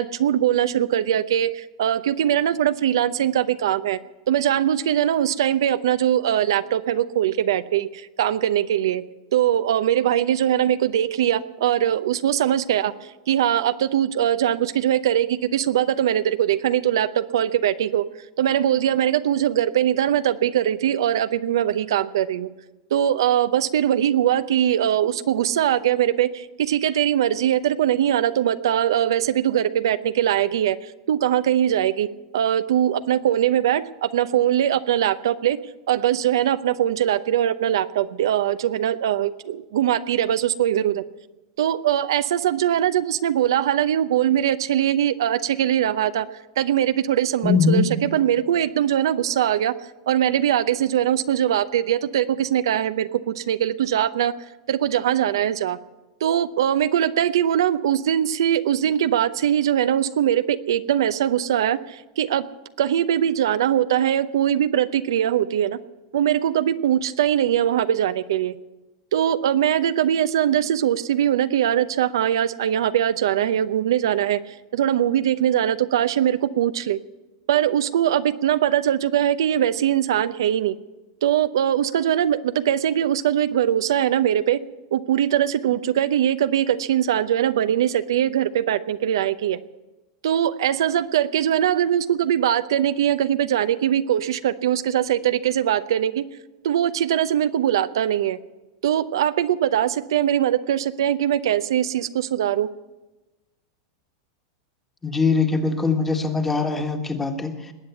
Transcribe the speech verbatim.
झूठ बोलना शुरू कर दिया कि अ, क्योंकि मेरा ना थोड़ा फ्रीलांसिंग का भी काम है, तो मैं जानबूझ के जो है ना उस टाइम पे अपना जो अ, लैपटॉप है वो खोल के बैठ गई काम करने के लिए। तो अ, मेरे भाई ने जो है ना मेरे को देख लिया और उस वो समझ गया कि हाँ, अब तो तू अ, जानबूझ के जो है करेगी, क्योंकि सुबह का तो मैंने तेरे को देखा नहीं, तू लैपटॉप खोल के बैठी हो। तो मैंने बोल दिया, मैंने कहा तू जब घर पे नहीं था ना, मैं तब भी कर रही थी और अभी भी मैं वही काम कर रही हूँ। तो अ, बस फिर वही हुआ कि अ, उसको गुस्सा आ गया मेरे पे कि ठीक है तेरी मर्ज़ी है, तेरे को नहीं आना तो मत आ, अ, वैसे भी तू घर पे बैठने के लायक ही है, तू कहाँ कहीं जाएगी। अ, तू अपना कोने में बैठ, अपना फ़ोन ले, अपना लैपटॉप ले और बस जो है ना अपना फ़ोन चलाती रहे और अपना लैपटॉप अ, जो है ना अ, ज घुमाती रहे बस उसको इधर-उधर। तो अ, ऐसा सब जो है ना जब उसने बोला, हालाँकि वो बोल मेरे अच्छे लिए ही अ, अच्छे के लिए रहा था, ताकि मेरे भी थोड़े हुँ, संबंध सुधर हुँ। सके, पर मेरे को एकदम जो है ना गुस्सा आ गया और मैंने भी आगे से जो है ना उसको जवाब दे दिया, तो तेरे को किसने कहा है मेरे को पूछने के लिए, तू जा अपना, तेरे को जहाँ जाना है जा। तो अ, मेरे को लगता है कि वो ना उस दिन से उस दिन के बाद से ही जो है ना उसको मेरे पे एकदम ऐसा गुस्सा आया कि अब कहीं पे भी जाना होता है या कोई भी प्रतिक्रिया होती है ना, वो मेरे को कभी पूछता ही नहीं है वहाँ पे जाने के लिए। तो अ, मैं अगर कभी ऐसा अंदर से सोचती भी हूँ ना कि यार अच्छा हाँ, यार यहाँ पे आज जाना है या घूमने जाना है या थोड़ा मूवी देखने जाना है, तो काश ये मेरे को पूछ ले। पर उसको अब इतना पता चल चुका है कि ये वैसी इंसान है ही नहीं। तो अ, उसका जो है ना म मतलब कैसे है कि उसका जो एक भरोसा है ना मेरे पे, वो पूरी तरह से टूट चुका है कि ये कभी एक अच्छी इंसान जो है ना बन ही नहीं सकती, ये घर पे बैठने के लायक ही है। तो ऐसा सब करके जो है ना अगर मैं उसको कभी बात करने की या कहीं पे जाने की भी कोशिश करती हूँ उसके साथ सही तरीके से बात करने की, तो वो अच्छी तरह से मेरे को बुलाता नहीं है। तो आप मेरे को बता सकते हैं, मेरी मदद कर सकते हैं कि मैं कैसे इस चीज़ को सुधारूँ? जी, देखिए बिल्कुल मुझे समझ आ रहा है आपकी बातें।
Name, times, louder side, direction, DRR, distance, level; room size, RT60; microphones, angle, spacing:
voice 1, 0.0-4.0 4.3-9.0 9.3-12.9 13.3-18.1 18.4-22.5 22.9-32.1 32.3-35.6 35.9-41.0 41.6-46.3 46.6-49.7 50.1-54.3 54.7-55.8 56.2-62.5 62.8-65.8 66.1-68.6 69.1-77.0 77.5-80.7 81.2-84.6 84.9-89.6 90.2-96.3 96.6-98.4 98.8-102.7, right 10 dB, 85° right, 12 dB, 0.7 m, -21 dB
voice 2, 47.4-47.9 105.0-107.7, left 4 dB, 10° left, 6 dB, 1.6 m, -22 dB
20.0 x 8.3 x 8.2 m, 1.1 s
supercardioid pair, 140°, 2 cm